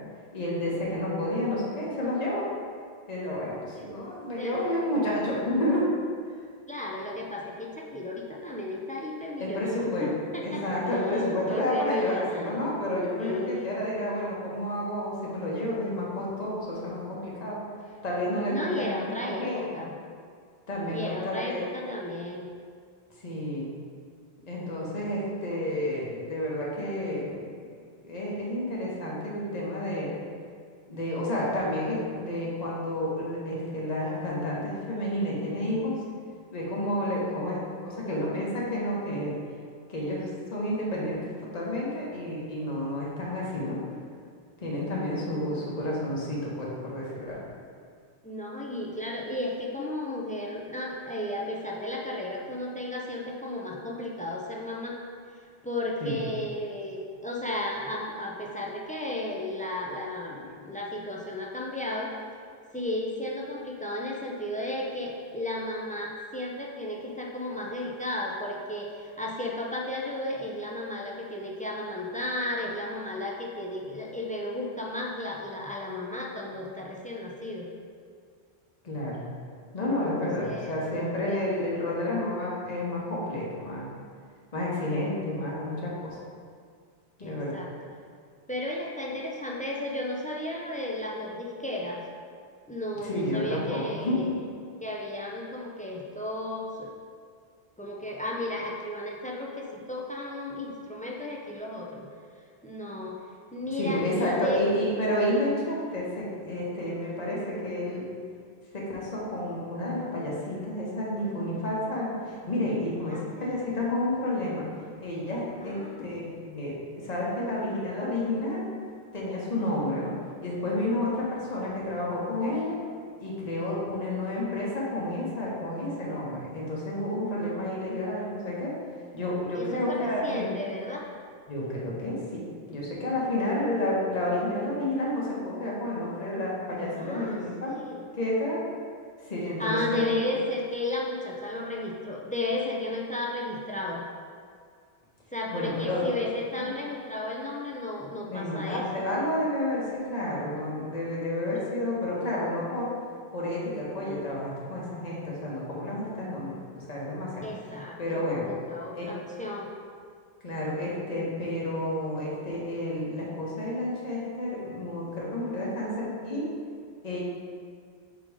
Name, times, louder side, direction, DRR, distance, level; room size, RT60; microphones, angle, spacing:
voice 1, 0.3-2.5 3.1-5.9 9.4-10.1 10.4-17.6 18.0-19.7 20.7-21.6 23.2-23.7 24.5-27.4 28.0-30.1 30.9-36.0 36.5-39.3 39.9-43.8 44.6-47.5 56.0-56.1 78.8-79.2 79.7-83.9 84.5-86.2 87.2-87.6 93.0-94.3 103.8-108.0 108.7-114.6 115.0-118.6 119.1-120.1 120.4-122.8 123.2-128.7 129.1-130.5 131.5-132.4 132.7-137.7 138.1-138.6 139.2-140.1 145.5-146.1 146.6-146.7 148.2-152.9 153.3-157.4 158.0-158.5 158.9-159.1 160.4-166.5 167.0-167.2, left 1 dB, 40° left, -5 dB, 1.2 m, -30 dB
voice 2, 4.4-4.9 6.7-12.6 13.2-13.8 18.5-19.9 20.9-22.5 48.2-55.0 55.3-62.1 62.7-77.7 80.0-80.8 81.3-81.4 87.2-87.7 88.5-92.0 92.7-94.5 94.8-96.9 97.8-102.1 102.6-103.2 103.5-104.7 113.1-113.6 115.6-116.1 129.5-131.1 137.0-137.4 137.7-138.1 139.6-144.0 145.3-149.1 157.4-159.7, left 1 dB, 15° left, -2 dB, 0.3 m, -34 dB
5.2 x 3.8 x 4.8 m, 2.1 s
omnidirectional pair, 1.1 m